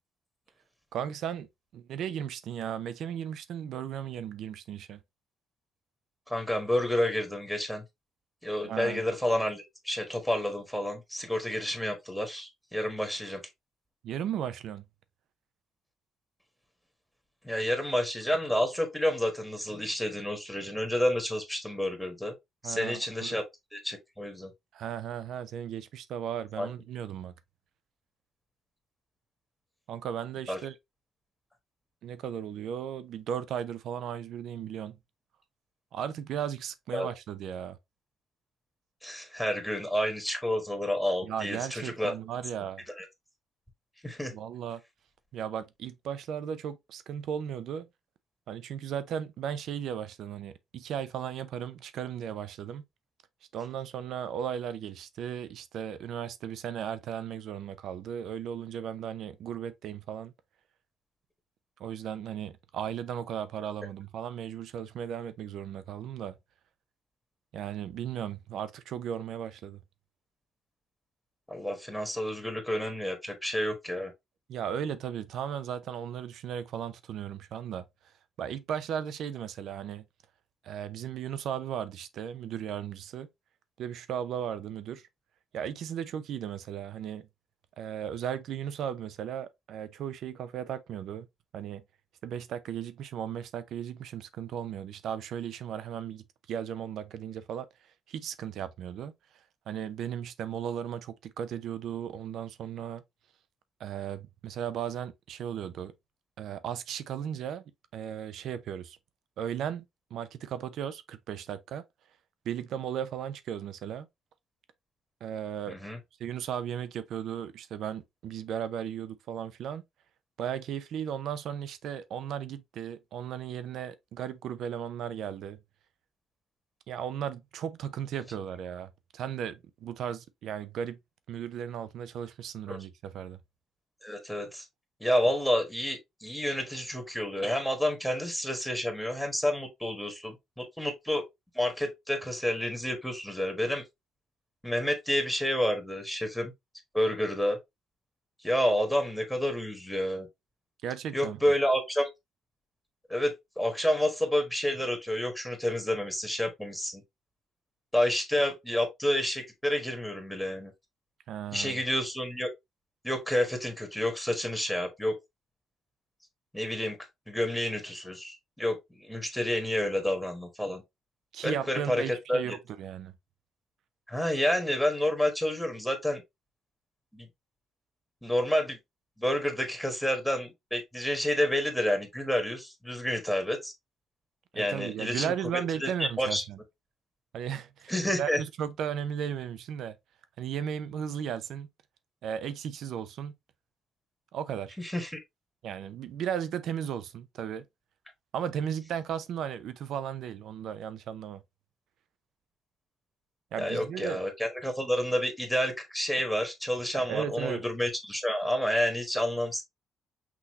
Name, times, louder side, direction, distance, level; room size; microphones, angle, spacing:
voice 1, 0.9-5.0 8.6-9.0 14.0-14.8 22.6-23.4 24.7-27.3 29.9-30.8 32.0-35.0 35.9-37.8 41.2-42.8 44.3-44.8 45.3-47.9 48.5-52.8 53.5-60.3 61.8-66.3 67.5-69.8 74.5-77.8 78.4-80.0 80.6-83.3 83.8-85.0 85.5-87.3 87.8-91.3 91.5-91.8 92.2-97.7 98.1-99.1 99.7-103.0 103.8-105.9 106.4-107.6 107.9-109.0 109.4-109.9 110.1-111.8 112.4-114.1 115.2-115.8 116.2-119.8 120.4-125.6 126.9-131.0 131.3-133.4 150.8-151.4 161.3-161.8 171.3-173.1 184.5-186.6 187.3-190.0 190.4-191.7 192.2-193.3 194.3-194.8 195.6-197.6 198.3-201.4 203.5-204.2 206.9-207.6, right 9 dB, 75° right, 0.6 m, -36 dB
voice 2, 6.3-7.8 8.4-13.4 17.4-22.3 22.6-23.4 23.7-24.5 26.6-26.7 30.5-30.6 36.9-37.1 39.0-42.1 43.0-43.1 44.0-44.3 71.5-74.1 115.7-116.0 132.7-132.8 134.0-134.6 135.0-141.2 141.5-143.8 144.6-146.5 146.9-147.6 148.4-150.3 151.1-152.1 153.1-157.0 157.9-160.7 161.5-162.5 163.0-165.2 166.5-167.0 167.3-170.8 171.4-172.6 174.1-176.2 177.1-177.3 178.2-178.8 179.2-183.7 184.5-185.3 185.8-186.4 187.9-188.4 194.8-195.2 203.6-209.6, equal, 5° left, 1.3 m, -29 dB
6.1 x 2.8 x 3.0 m
cardioid pair, 90°, 0 cm